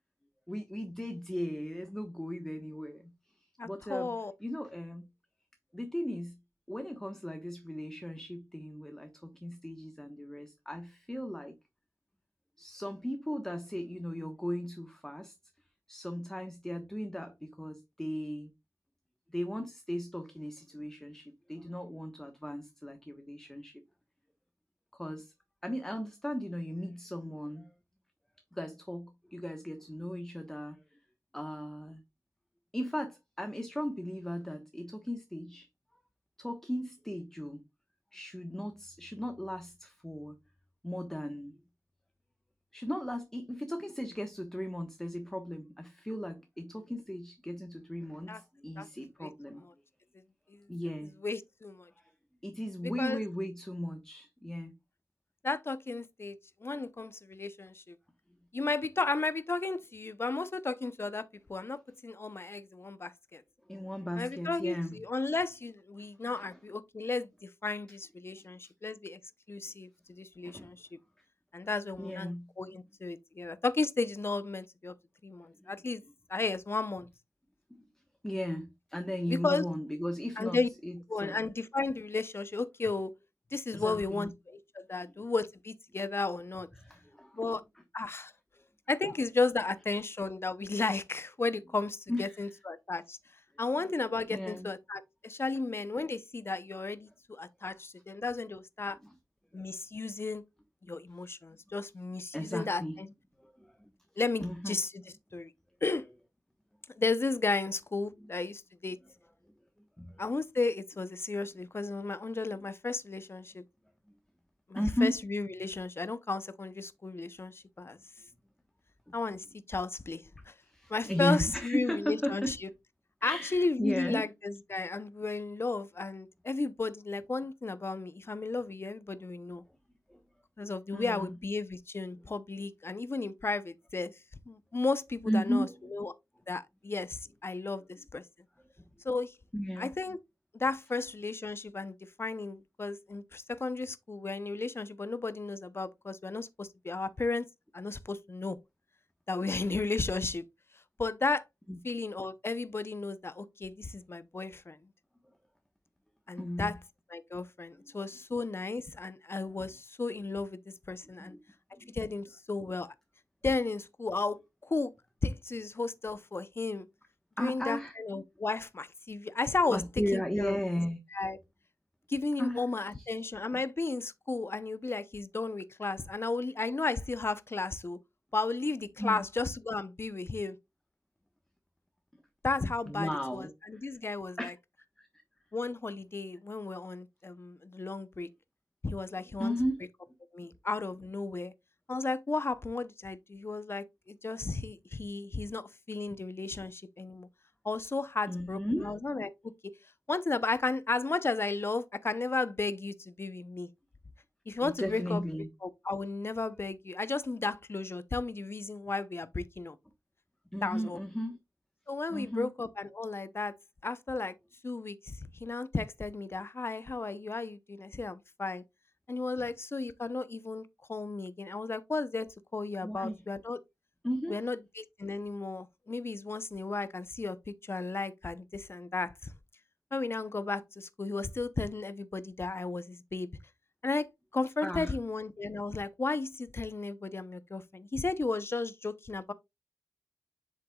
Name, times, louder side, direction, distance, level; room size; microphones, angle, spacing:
voice 1, 0.5-3.1 3.6-5.1 5.7-6.3 6.7-11.5 12.6-15.3 15.9-18.5 19.3-23.8 24.9-25.3 25.6-27.7 28.5-30.8 31.3-32.0 32.7-35.7 36.4-37.6 38.1-40.3 40.8-41.6 42.7-49.6 50.7-51.1 52.0-52.1 52.4-54.7 63.7-65.0 65.2-65.3 66.0-66.1 66.4-66.6 68.3-68.7 70.4-70.7 72.0-72.5 75.6-75.8 77.7-77.8 78.2-81.4 83.7-84.3 84.9-85.0 86.7-87.5 92.1-92.4 93.8-93.9 94.3-94.7 99.0-99.1 99.5-99.7 102.3-103.0 103.4-103.9 104.4-104.8 110.0-110.2 114.8-115.2 120.6-122.6 123.2-124.3 130.1-130.2 130.9-131.3 132.1-132.2 135.3-135.7 139.5-139.9 151.7-151.8 156.4-156.8 157.9-158.1 159.6-159.7 161.0-161.4 161.8-161.9 167.4-168.0 169.6-171.0 172.4-172.6 172.9-173.1 173.5-173.6 179.0-179.2 182.9-184.0 184.4-184.5 185.0-185.1 189.2-189.8 198.3-198.9 204.6-205.5 210.5-211.4 212.1-212.5 222.8-223.2 224.0-224.4 234.6-235.0, equal, 5° left, 1.2 m, -36 dB
voice 2, 3.6-4.3 48.3-48.4 48.8-48.9 49.2-49.3 50.5-50.7 51.2-51.9 53.0-53.2 55.4-58.0 58.5-61.2 61.5-63.4 64.2-69.2 69.5-70.9 71.5-74.9 75.2-76.0 76.3-77.1 79.3-79.6 80.4-80.7 81.1-83.1 83.5-86.7 87.3-87.6 87.9-88.3 88.9-93.2 93.6-99.0 99.5-100.4 100.9-103.1 104.2-104.9 105.3-105.5 105.8-106.0 107.0-109.0 110.2-113.6 114.7-118.0 119.1-120.5 120.9-122.6 123.2-129.6 130.6-134.1 134.5-136.1 136.5-138.2 139.0-139.3 139.8-140.2 140.5-147.5 147.7-148.6 149.3-150.4 151.0-151.4 151.8-154.8 156.3-156.8 157.1-160.6 160.9-161.3 161.9-162.9 163.4-164.4 164.6-164.9 165.2-166.9 167.4-169.8 170.1-170.6 171.1-171.4 172.1-178.0 178.3-180.6 182.4-184.5 185.5-188.3 188.8-189.5 190.3-191.5 191.9-197.3 197.6-199.3 200.1-203.7 204.5-205.2 205.6-209.8 210.6-211.0 211.9-213.5 213.8-214.3 214.6-218.6 219.1-222.3 222.5-223.6 224.3-229.3 229.9-233.3 233.8-234.1 234.3-239.3, left 3 dB, 40° left, 0.7 m, -34 dB
8.0 x 6.6 x 2.3 m
wide cardioid pair, 70°, 6 cm